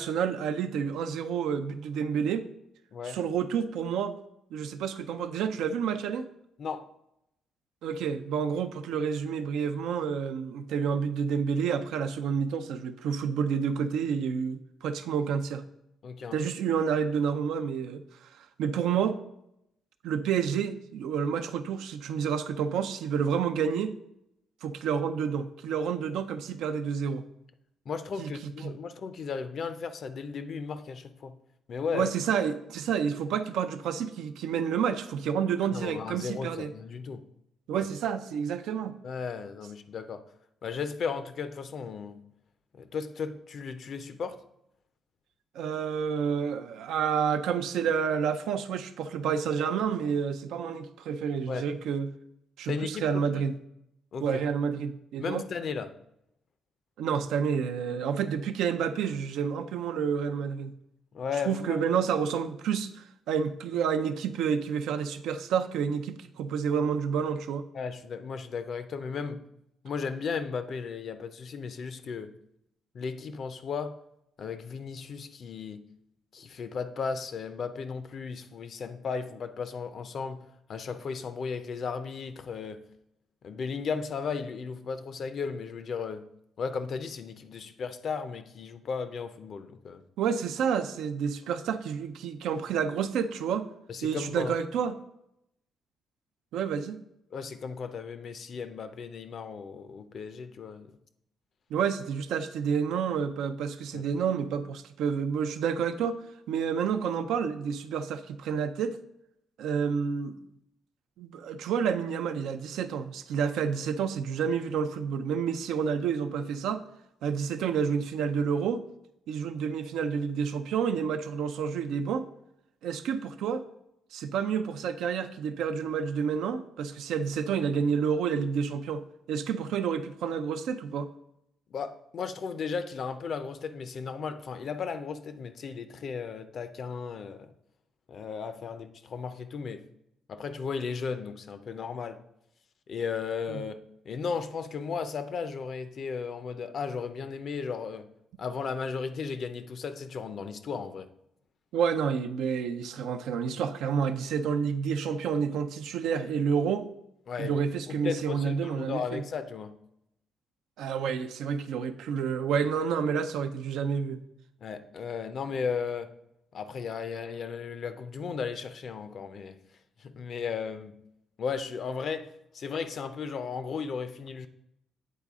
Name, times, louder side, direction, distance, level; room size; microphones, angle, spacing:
voice 1, 0.0-2.5 3.1-4.2 4.5-6.3 7.8-15.6 16.3-18.0 18.4-19.2 20.0-24.0 24.6-27.2 28.2-28.7 31.9-36.7 37.7-39.0 45.5-52.1 52.6-53.5 54.2-55.4 57.0-60.7 61.4-67.7 90.2-93.7 94.0-95.0 96.5-97.0 101.7-106.2 106.5-109.0 109.6-110.4 111.2-116.8 117.2-118.8 119.3-122.2 122.8-123.6 124.1-131.1 143.5-143.6 151.7-156.9 157.4-159.2 160.8-164.2, right 7 dB, 85° right, 0.4 m, -29 dB
voice 2, 16.0-16.4 27.9-31.3 31.7-32.1 35.7-37.3 37.8-37.9 39.0-40.2 40.6-42.2 42.7-44.4 51.5-51.7 52.7-53.4 54.1-54.4 55.2-55.9 61.1-61.9 67.7-69.4 69.8-72.3 72.9-74.0 74.4-75.8 76.3-82.8 83.4-86.2 86.6-90.0 93.9-94.6 97.3-101.0 103.9-104.0 131.7-137.5 138.1-139.8 140.3-142.2 142.9-143.8 144.1-148.1 148.4-151.1 157.3-157.6 157.9-159.7 162.6-162.7 164.6-166.1 166.5-169.6 170.0-170.9 171.4-174.5, left 5 dB, 55° left, 0.5 m, -35 dB
8.5 x 4.0 x 3.5 m
cardioid pair, 90°, 0 cm